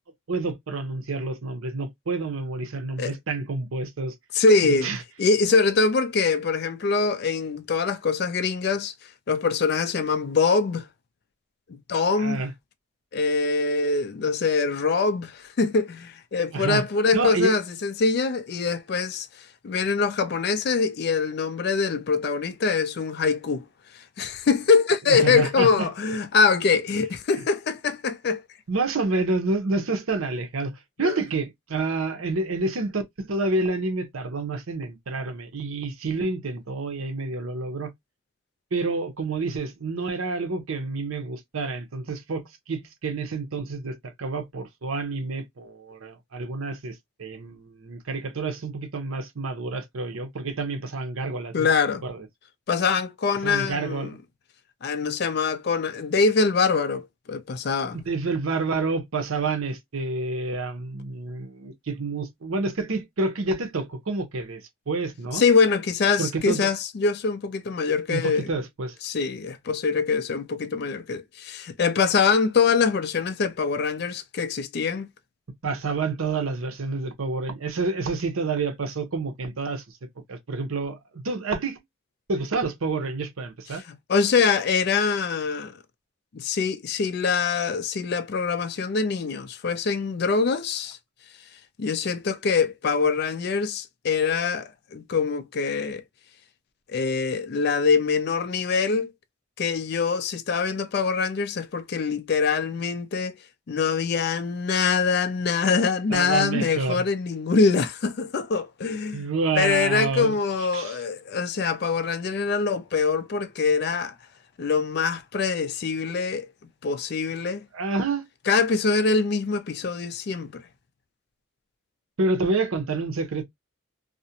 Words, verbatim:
no puedo pronunciar los nombres, no puedo memorizar nombres tan compuestos. Sí, Eh, y, y sobre todo porque, por ejemplo, en todas las cosas gringas, los personajes se llaman Bob, Tom, ah, eh, no sé, Rob, eh, pura- ajá. puras No, cosas y así sencillas, y después vienen los japoneses y el nombre del protagonista es un haiku. Y es como, ah, ok. más o menos, no, no estás tan alejado. Fíjate que ah, en, en ese entonces todavía el anime tardó más en entrarme y sí lo intentó y ahí medio lo logró. Pero como dices, no era algo que a mí me gustara. Entonces Fox Kids, que en ese entonces destacaba por su anime, por eh, algunas este, mm, caricaturas un poquito más maduras, creo yo, porque también pasaban gárgolas, no sé si te Claro. acuerdas. Pasaban Pasaban gárgolas. Conan, ah, no se llamaba Conan, Dave el Bárbaro, pues pasaba. Dave el Bárbaro, pasaban este am, Kid Mus- Bueno, es que a ti creo que ya te tocó como que después, Sí, ¿no? bueno, quizás, Porque todo quizás yo soy un poquito mayor un poquito que... después. Sí, es posible que sea un poquito mayor que... Eh, pasaban todas las versiones de Power Rangers que existían. Pasaban todas las versiones de Power Rangers. Eso, eso sí todavía pasó como que en todas sus épocas. Por ejemplo, ¿tú- ¿a ti te gustaban los Power Rangers para empezar? O sea, era... Si, si la, si la programación de niños fuesen drogas, yo siento que Power Rangers era como que eh, la de menor nivel, que yo si estaba viendo Power Rangers es porque literalmente no había nada, nada, Nada nada mejor mejor. en ningún lado. Pero era ¡Guau! como, eh, o sea, Power Rangers era lo peor porque era lo más predecible posible. Ajá. Cada episodio era el mismo episodio siempre. Pero te voy a contar un secreto.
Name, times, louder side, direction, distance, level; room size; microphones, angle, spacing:
voice 1, 0.3-4.1 4.8-5.0 12.1-12.5 16.5-16.8 17.1-17.5 25.1-25.9 28.7-37.9 38.7-51.7 52.0-52.3 53.4-54.1 57.9-65.5 66.2-66.7 68.1-69.0 75.6-79.8 80.3-81.8 82.3-83.8 106.1-107.0 109.1-110.4 110.7-111.0 117.7-118.3 122.2-123.4, right 3 dB, 80° right, 0.7 m, -28 dB
voice 2, 4.3-4.9 5.2-8.9 9.3-10.9 11.7-12.4 13.1-23.6 23.9-28.4 31.0-31.2 51.5-52.0 52.7-54.2 54.8-58.0 65.3-68.5 69.0-75.1 83.7-85.7 86.3-91.0 91.8-96.0 96.9-99.1 99.6-103.3 103.7-109.3 109.6-114.1 114.6-116.5 116.8-117.6 118.5-120.6, left 5 dB, 50° left, 0.3 m, -24 dB
2.4 x 2.1 x 2.7 m
head